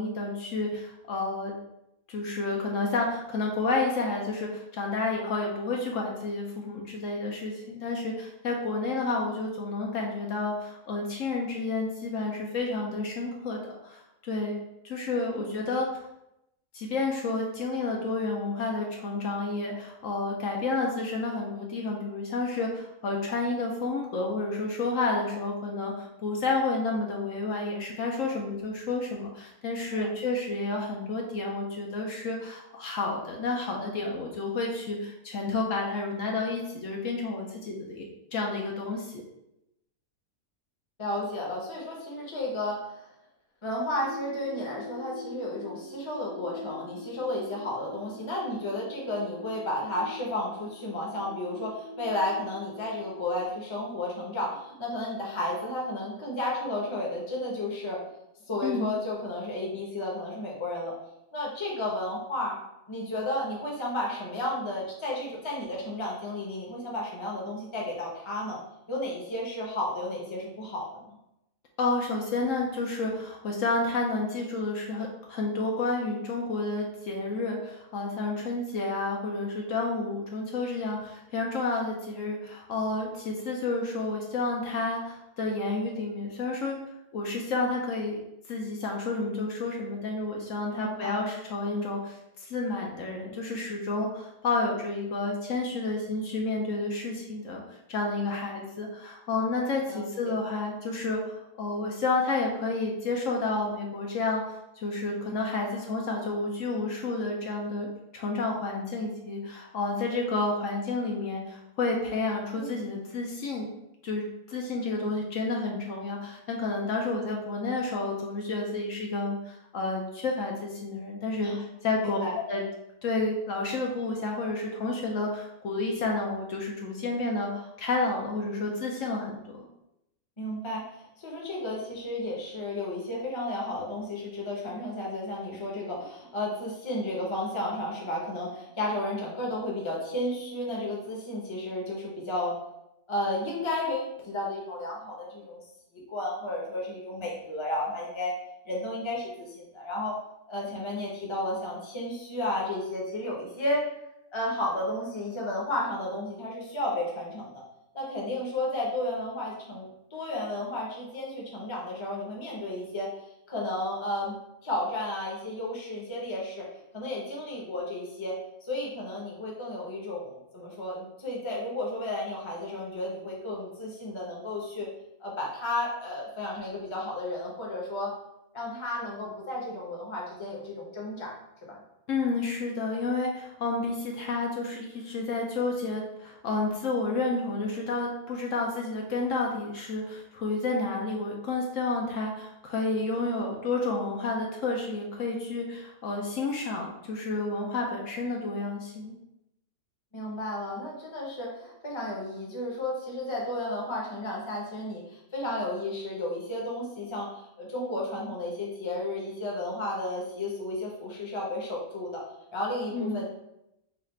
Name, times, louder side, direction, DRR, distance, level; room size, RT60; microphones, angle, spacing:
voice 1, 0.0-1.5 2.1-14.6 14.8-16.0 16.7-38.1 38.3-39.2 58.6-59.0 71.8-86.8 87.1-88.2 88.5-97.6 97.9-104.4 104.8-113.7 114.0-121.5 121.8-122.6 123.0-129.7 182.1-199.2 212.9-213.2, left 3 dB, 70° left, 0 dB, 1.0 m, -30 dB
voice 2, 15.3-15.8 29.9-30.1 41.0-43.1 43.6-58.0 58.5-60.9 61.3-62.6 62.9-68.6 68.9-71.2 90.7-91.2 99.9-100.4 112.5-112.8 121.4-121.6 122.0-122.4 130.4-142.5 143.1-145.6 145.9-148.3 148.6-150.1 150.5-153.8 154.3-157.6 157.9-163.1 163.5-164.4 164.6-166.7 166.9-168.4 168.7-174.9 175.2-178.1 178.5-181.3 181.6-181.8 200.1-212.2 212.5-213.2, left 1 dB, 25° left, -2 dB, 0.8 m, -33 dB
sound 1, 43.9-53.5, left 3 dB, 75° right, 1.1 m, -43 dB
4.0 x 2.4 x 4.3 m, 0.84 s
omnidirectional pair, 1.5 m